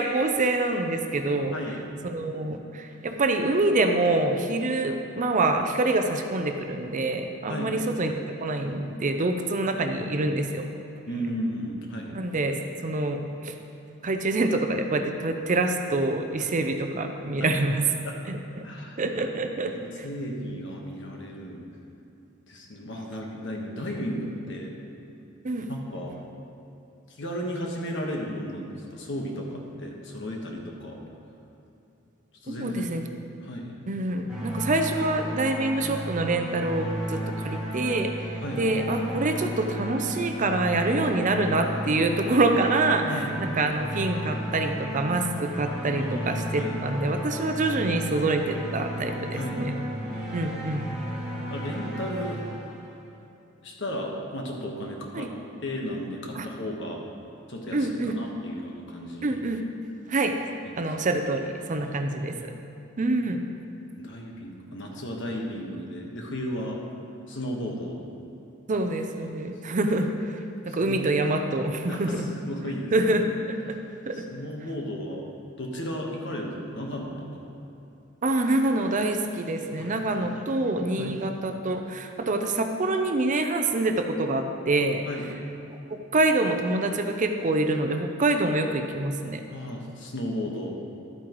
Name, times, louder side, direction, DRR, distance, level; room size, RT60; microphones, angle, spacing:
voice 1, 0.0-1.6 2.0-8.1 8.4-10.7 12.1-13.5 14.0-17.9 18.3-18.4 19.0-19.7 25.4-25.7 32.5-33.1 33.9-43.2 43.6-49.8 50.3-50.9 55.1-55.3 56.3-56.5 57.7-58.2 59.2-59.6 60.1-60.4 60.8-62.5 63.0-63.4 68.7-70.4 70.7-72.3 72.9-73.8 74.1-74.3 78.2-85.0 86.1-89.4, right 2 dB, 40° right, 6 dB, 0.5 m, -26 dB
voice 2, 1.5-1.9 7.5-7.8 11.1-12.2 17.4-17.5 18.0-18.3 18.6-19.0 19.7-21.6 22.5-24.7 25.7-26.1 27.1-29.5 29.8-31.0 32.4-32.9 33.4-33.8 38.4-38.7 43.1-43.4 46.0-46.8 49.3-49.7 50.0-50.7 51.5-52.4 53.6-55.3 55.6-57.0 57.5-59.4 60.6-61.2 61.8-62.5 64.0-66.8 67.3-68.0 70.7-71.1 71.9-72.9 74.1-75.2 75.6-77.4 79.8-80.3 81.0-81.2 85.1-85.4 89.5-90.7, equal, 60° left, 0 dB, 1.3 m, -34 dB
sound 1, 34.3-53.2, right 1 dB, 5° right, 1.6 m, -34 dB
12.0 x 8.5 x 3.1 m, 2.9 s
head